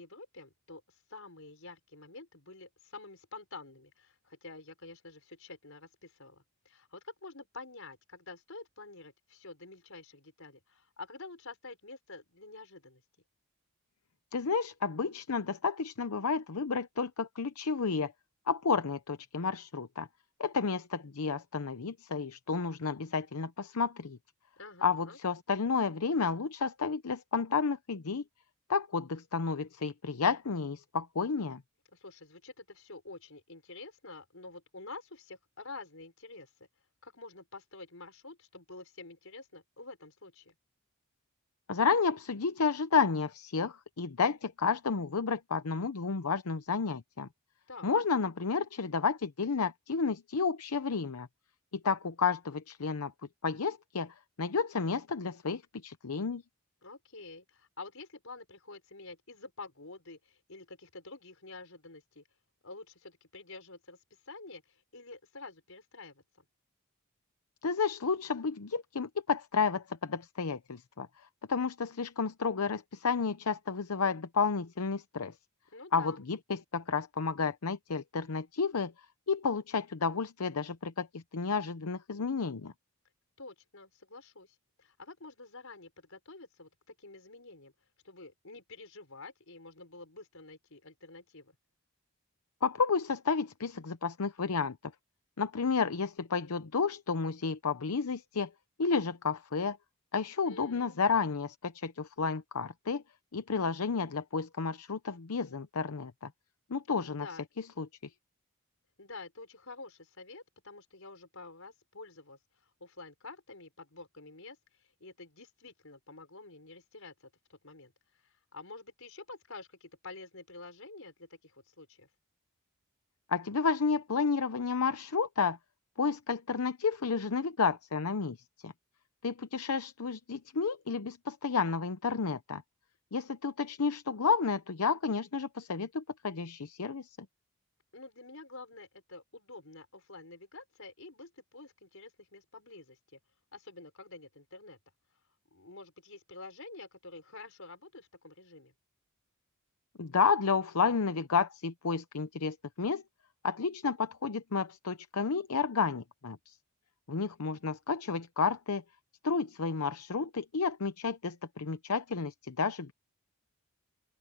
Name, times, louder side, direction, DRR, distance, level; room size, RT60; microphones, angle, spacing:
voice 1, 0.0-13.0 24.6-25.2 31.9-36.5 37.0-40.6 47.7-48.0 56.8-62.2 62.6-64.0 64.3-66.2 75.7-76.2 83.4-87.7 88.0-91.6 100.4-101.0 107.1-107.4 109.0-114.6 115.0-117.9 118.2-122.1 137.9-143.2 143.5-144.8 145.5-148.7, left 3 dB, 70° left, 5.2 m, -48 dB
voice 2, 14.3-18.1 18.5-20.1 20.4-24.2 24.8-28.2 28.7-31.6 41.7-47.3 47.8-51.3 51.8-53.1 53.4-56.4 67.6-71.1 71.5-75.3 75.9-78.9 79.3-82.7 92.6-94.8 95.4-98.5 98.8-99.8 100.1-103.0 103.3-106.3 106.7-107.3 107.6-107.9 123.3-125.6 126.0-128.4 128.6-128.7 129.2-132.6 133.1-137.1 150.0-153.0 153.4-156.6 157.1-158.8 159.2-162.9, left 5 dB, 85° left, 0.7 m, -31 dB
open air
head